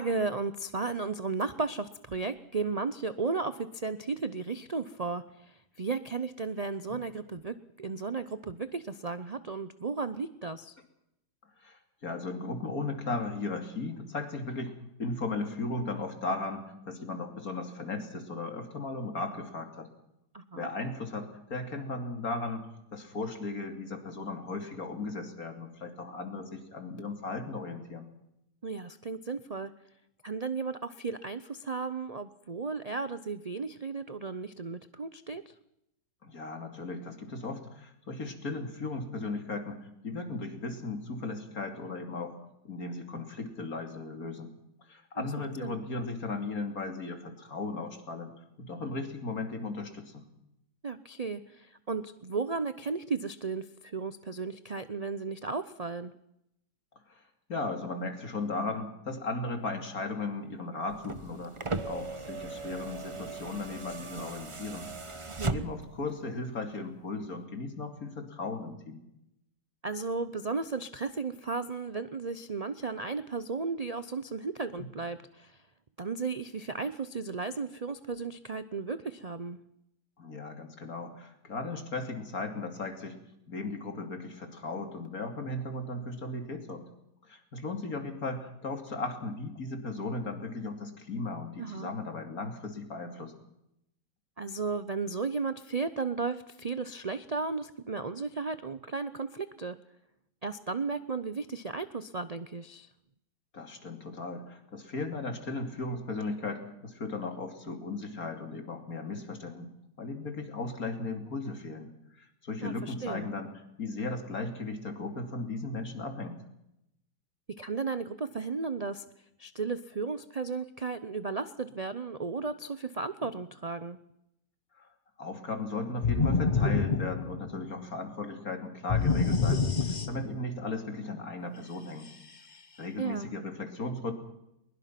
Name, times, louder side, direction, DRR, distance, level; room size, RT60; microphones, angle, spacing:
voice 1, 0.0-10.7 20.3-20.7 28.6-29.7 30.2-35.4 45.2-45.3 45.6-45.8 50.8-56.1 65.4-65.6 69.8-75.6 76.0-79.6 91.6-91.9 94.4-99.8 100.4-102.9 112.6-113.3 117.6-119.0 119.4-124.0 133.0-133.3, right 4 dB, 45° right, 12 dB, 0.5 m, -34 dB
voice 2, 11.6-14.7 15.0-19.9 20.5-22.7 22.9-28.1 36.2-42.4 42.6-44.5 44.9-50.2 57.1-57.2 57.5-61.6 61.8-64.9 65.4-69.0 74.8-74.9 80.2-83.2 83.5-86.8 87.2-93.3 103.5-109.7 110.0-111.9 112.2-113.5 113.8-116.4 124.8-124.9 125.2-132.1 132.8-134.1, left 3 dB, 55° left, 5 dB, 3.3 m, -36 dB
sound 1, 60.9-66.0 67.2-67.3, right 3 dB, 25° right, 0.8 m, -37 dB
sound 2, 126.0-127.8 128.9-130.6, left 4 dB, 30° left, 1.0 m, -27 dB
22.0 x 22.0 x 6.0 m, 0.81 s
omnidirectional pair, 1.9 m